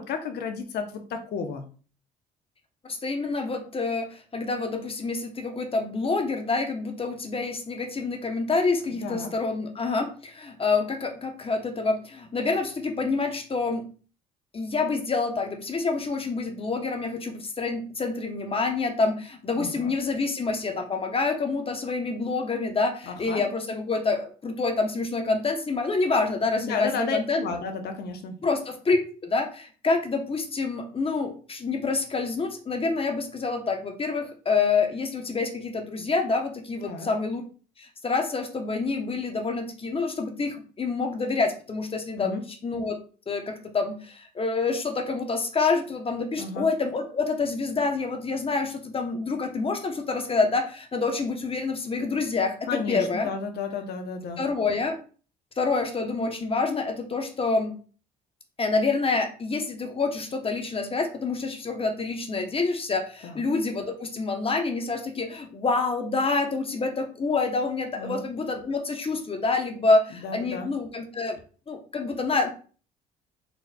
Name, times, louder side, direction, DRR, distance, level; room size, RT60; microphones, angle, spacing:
voice 1, 0.0-1.6 9.0-9.3 19.6-19.9 23.1-23.4 26.6-28.4 36.8-37.1 42.2-42.4 46.4-46.7 52.7-54.4 63.2-63.4 68.0-68.2 70.2-70.7, left 5 dB, 60° left, 6 dB, 0.8 m, -32 dB
voice 2, 2.8-13.8 14.5-27.4 28.4-37.4 37.8-43.0 43.3-53.3 54.4-55.0 55.6-57.7 58.6-71.4 71.7-72.5, left 3 dB, 30° left, 4 dB, 0.9 m, -27 dB
4.1 x 3.9 x 2.3 m, 0.39 s
hypercardioid pair, 55°, 19 cm